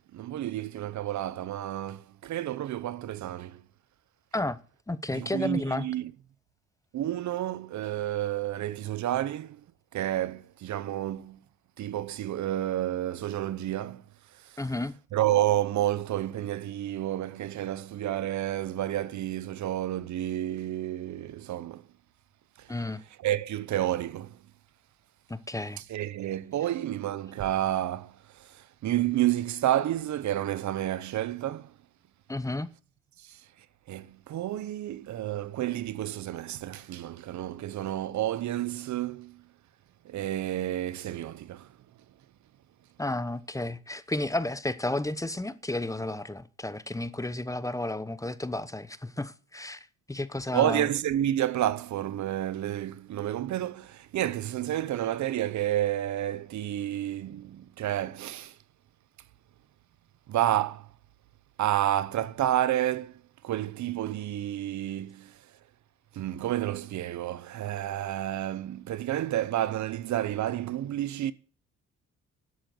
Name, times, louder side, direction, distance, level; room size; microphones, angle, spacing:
voice 1, 0.1-3.6 5.1-6.1 6.9-9.6 9.9-11.4 11.8-14.0 14.4-14.6 15.1-21.8 22.6-22.7 23.2-24.4 25.9-31.7 33.2-33.4 33.9-39.4 40.0-41.7 50.5-58.6 60.3-60.9 61.6-65.4 66.1-71.3, right 13 dB, 70° right, 0.9 m, -30 dB
voice 2, 4.9-5.8 14.6-14.9 22.7-23.0 25.3-25.8 32.3-32.7 43.0-50.9, left 2 dB, 10° left, 1.0 m, -32 dB
11.5 x 7.7 x 7.7 m
cardioid pair, 90°, 30 cm